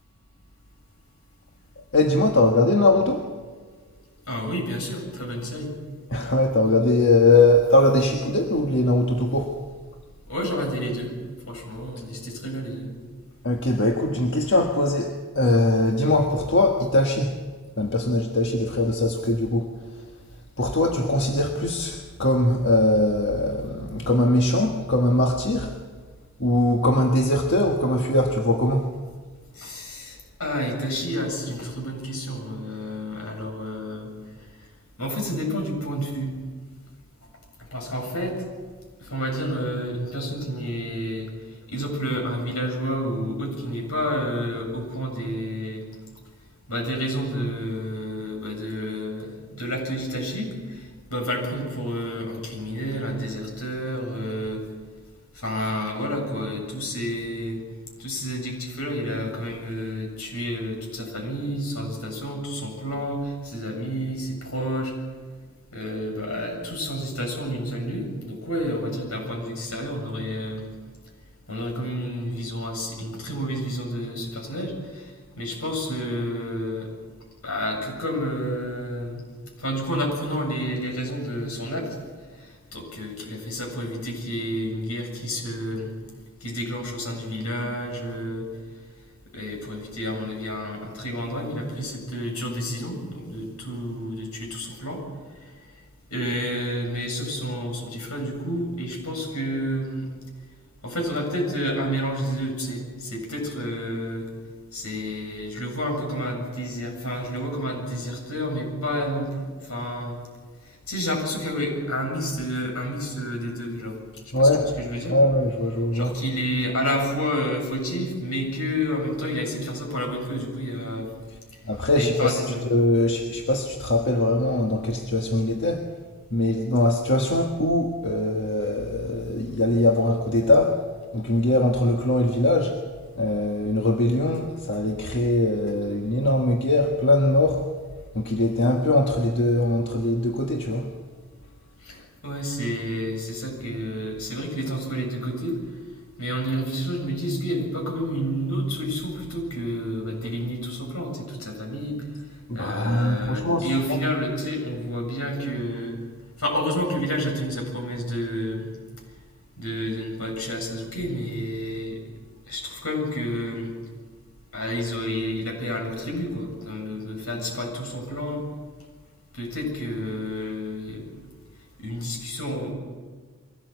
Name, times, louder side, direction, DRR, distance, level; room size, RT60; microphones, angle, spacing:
voice 1, 1.9-3.2 6.1-9.5 13.4-17.3 17.8-19.7 20.6-25.7 26.4-28.9 114.3-114.7 115.1-116.1 121.6-122.4 122.7-125.8 126.3-130.8 131.1-132.7 133.1-137.6 138.1-140.9 152.5-154.0, left 2 dB, 55° left, 2 dB, 1.6 m, -21 dB
voice 2, 4.3-5.7 10.3-11.1 11.5-12.9 29.6-34.1 35.0-36.3 37.7-38.4 39.0-41.3 41.7-45.9 46.7-50.8 51.1-54.6 55.4-57.6 58.0-65.0 65.7-70.6 71.5-75.1 75.4-76.9 77.4-79.2 79.6-81.9 82.7-85.9 86.4-88.5 89.3-95.0 96.1-100.1 100.8-104.3 104.7-109.3 109.7-110.2 110.9-114.0 114.4-115.2 115.9-121.1 122.0-122.6 141.8-145.6 146.2-152.0 152.5-156.0 156.4-158.7 159.6-162.0 162.5-163.7 164.5-168.4 169.3-171.1 171.8-172.7, equal, 80° left, 1 dB, 7.5 m, -30 dB
23.0 x 18.0 x 8.2 m, 1.5 s
head